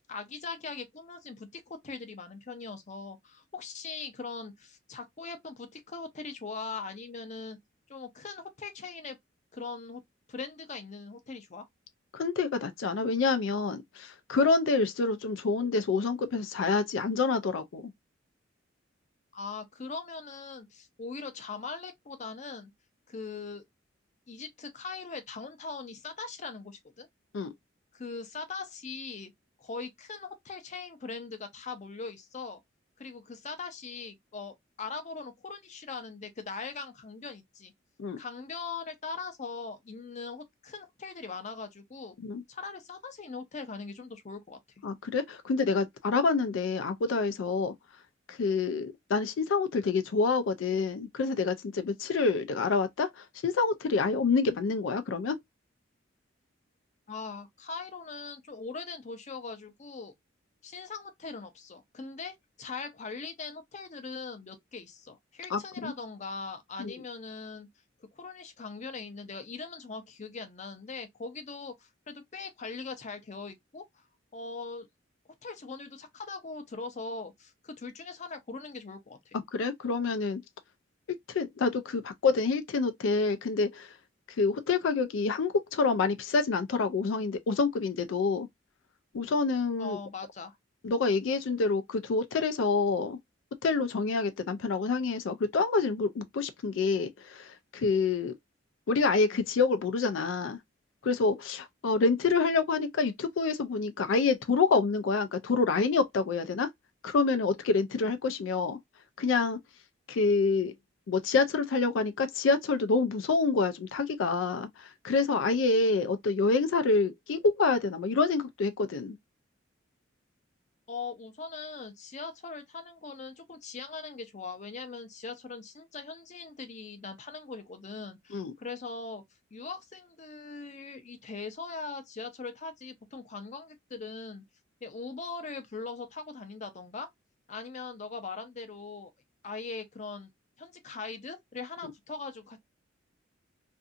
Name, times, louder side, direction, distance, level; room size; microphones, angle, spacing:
voice 1, 0.1-7.6 7.9-9.2 9.5-10.0 10.3-11.6 19.3-22.7 23.1-23.6 24.3-27.1 27.9-29.3 29.6-32.6 33.0-37.7 38.2-42.1 42.5-44.6 57.1-60.1 60.6-67.7 68.1-73.8 74.3-74.9 75.4-79.4 89.8-90.6 120.9-129.2 129.5-134.4 134.8-137.1 137.5-139.1 139.4-140.3 140.6-142.6, left 4 dB, 40° left, 0.6 m, -41 dB
voice 2, 12.1-17.8 27.3-27.5 38.0-38.2 42.2-42.4 44.8-47.7 48.3-53.1 53.4-55.4 65.5-65.9 66.8-66.9 79.5-80.4 81.3-83.9 84.4-88.5 89.1-90.0 90.8-93.2 93.6-98.3 98.9-100.6 101.0-106.7 107.0-108.8 109.2-109.6 110.1-110.7 111.1-119.2 128.3-128.5, left 4 dB, 85° left, 0.4 m, -27 dB
2.6 x 2.5 x 2.4 m
head